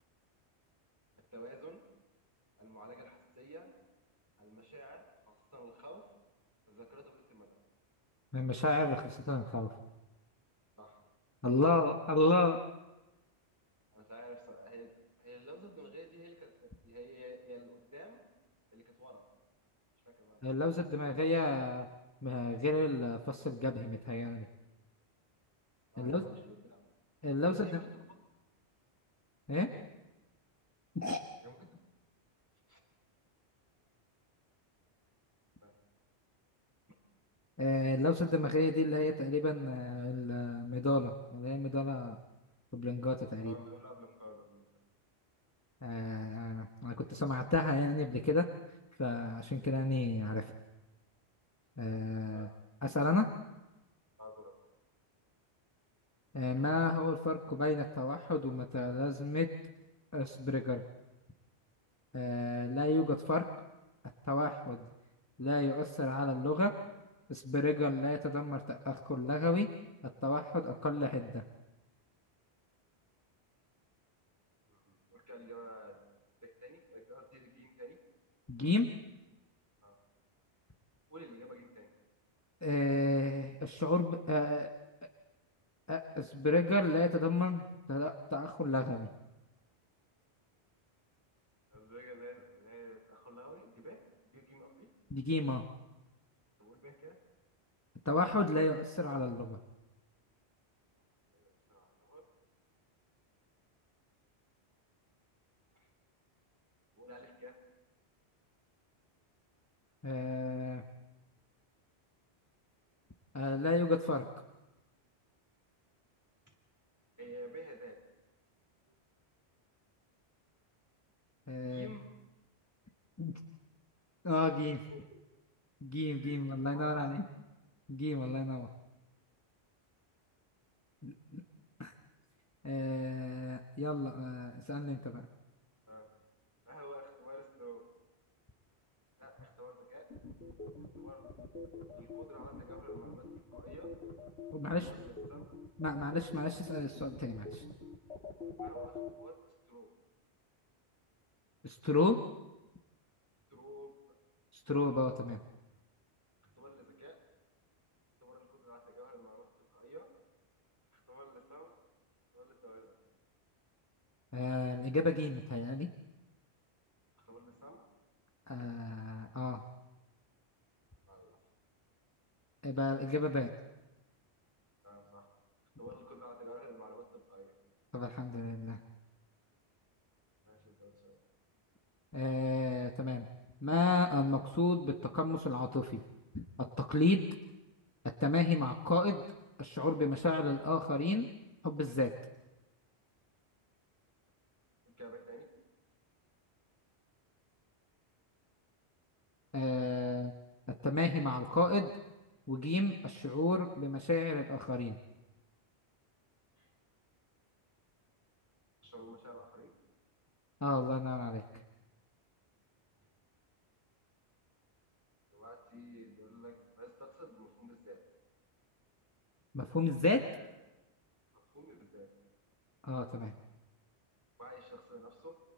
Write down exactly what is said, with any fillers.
التوازن، المعالجة الحسية، المشاعر خاصة الخوف، الذاكرة طويلة المدى. المشاعر خاصة الخوف. صح. الله الله. مش عارف صراحة. هي هي اللوزة الدماغية دي هي اللي كانت هي هي هي اللي قدام اللي كانت ورا. مش فاكر بقى. اللوزة الدماغية ما غير الفص الجبهي متهيألي. اه لا اللوزة مش قدام. اللوزة هي الدم... ممكن تكون ايه؟ هي ممكن تكون آه، اللوزة الدماغية دي اللي هي تقريبا آه، الميدالا اللي هي الميدالا اوبلونجاتا اه تقريبا. بيقولوا قبل المقارنة. آه، آه، أنا كنت سمعتها يعني قبل كده، فعشان كده يعني عارفها. آه، اه أسأل أنا. اه دول. آه، ما هو الفرق بين التوحد ومتلازمة أسبرجر؟ آه، لا يوجد فرق. التوحد لا يؤثر على اللغة. أسبرجر لا يتضمن تأخر لغوي. التوحد أقل حدة. قلت كان الإجابة تاني، الإجابة دي جيم تاني. جيم. اه قول الإجابة جيم تاني. آه، الشعور ب... آه، آه، أسبرجر لا يتضمن ت- تأخر لغوي. الزوجة اللي هي اللي هي تأخر لغوي دي باء دي جيم قصدي. دي جيمة. طب قول باء كده. التوحد لا يؤثر على اللغة. قول ألف كده. آه، آه، لا يوجد فرق. هي باء دال. آه، جيم. اه جيم. جيم جيم الله ينور عليك. جيم الله ينور. آه، يلا آه، اسألني انت بقى. اه ما هو اختبار السلوك؟ لا اختبار ذكاء، اختبار القدرة على تجاهل المعلومات التلقائية، معلش. اختبار الاسترس. مع- معلش معلش اسأل السؤال تاني معلش. ما هو اختبار ستروب؟ سترو. ستروب. سترو بقى تمام. اختبار الذكاء، اختبار القدرة على تجاهل المعلومات التلقائية، اختبار الصمت، اختبار التوازن. آه، الإجابة جيم متهيألي. اختبار الصمت. اه اه اه يبقى الإجابة باء. اه صح. اختبار القدرة على تجاهل المعلومات التلقائية. طب الحمد لله. ماشي انت بتسأل. آه، تمام. ما المقصود بالتقمص العاطفي؟ التقليد. التماهي مع القائد. الشعور بمشاعر الآخرين. حب الذات. الإجابة التاني. آه، التماهي مع القائد. وجيم الشعور بمشاعر الآخرين. الشعور بمشاعر الآخرين. اه الله ينور عليك. دلوقتي بيقول لك بس تقصد بمفهوم الذات. مفهوم الذات. مفهوم الذات. اه تمام. وعي الشخص لنفسه،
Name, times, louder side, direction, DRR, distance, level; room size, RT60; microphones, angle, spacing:
voice 1, 1.3-1.8 2.6-3.7 4.4-6.1 6.7-7.6 10.8-11.0 13.9-14.9 15.2-18.2 18.7-19.3 20.1-20.8 25.9-26.8 27.4-27.9 29.7-29.9 31.4-31.7 32.7-32.8 35.6-35.7 43.4-44.7 52.3-52.5 54.2-54.5 74.7-76.0 76.4-78.0 79.8-80.0 81.1-81.9 91.7-94.9 96.6-97.2 101.3-102.3 105.7-105.9 107.0-107.6 116.5-116.6 117.2-118.0 121.7-122.1 124.6-125.2 126.1-127.2 135.9-136.1 136.7-137.8 139.2-140.1 141.0-141.3 141.9-143.9 144.8-145.5 148.6-149.4 149.7-149.9 153.5-154.2 156.4-157.2 158.2-160.1 160.9-161.7 162.3-163.0 167.2-167.9 171.1-171.4 174.8-175.3 175.8-177.5 180.4-181.2 195.0-195.5 206.6-206.7 208.8-209.7 215.3-218.0 220.1-220.8 221.3-222.1 224.4-225.4, equal, 15° right, 2 dB, 4.2 m, -51 dB
voice 2, 8.3-9.7 11.4-12.6 20.4-21.9 22.2-24.5 26.0-26.2 27.2-27.8 29.5-29.7 30.9-31.2 37.6-42.2 42.7-43.5 45.8-48.5 49.0-50.5 51.8-52.5 52.8-53.3 56.3-59.5 60.1-60.8 62.1-63.4 64.3-64.9 65.4-66.7 67.3-69.7 70.2-71.4 78.5-78.9 82.6-84.7 85.9-89.1 95.1-95.6 98.0-99.6 110.0-110.8 113.3-114.2 121.5-121.9 123.2-123.3 124.2-124.8 125.8-127.2 127.9-128.7 131.0-131.4 131.8-131.9 132.6-135.3 144.5-144.9 145.8-147.6 151.6-152.2 154.7-155.4 164.3-165.9 168.5-169.6 172.6-173.5 177.9-178.8 182.1-183.3 183.6-186.0 186.3-187.3 188.2-189.2 189.6-191.3 191.6-192.1 199.5-200.3 200.8-201.9 202.5-205.0 210.6-211.4 219.5-220.2 222.9-223.3, left 2 dB, 15° left, 4 dB, 1.0 m, -32 dB
george in da tekjunglematrix, 140.1-149.1, left 4 dB, 80° left, 2.9 m, -45 dB
30.0 x 25.5 x 4.2 m, 0.98 s
omnidirectional pair, 1.1 m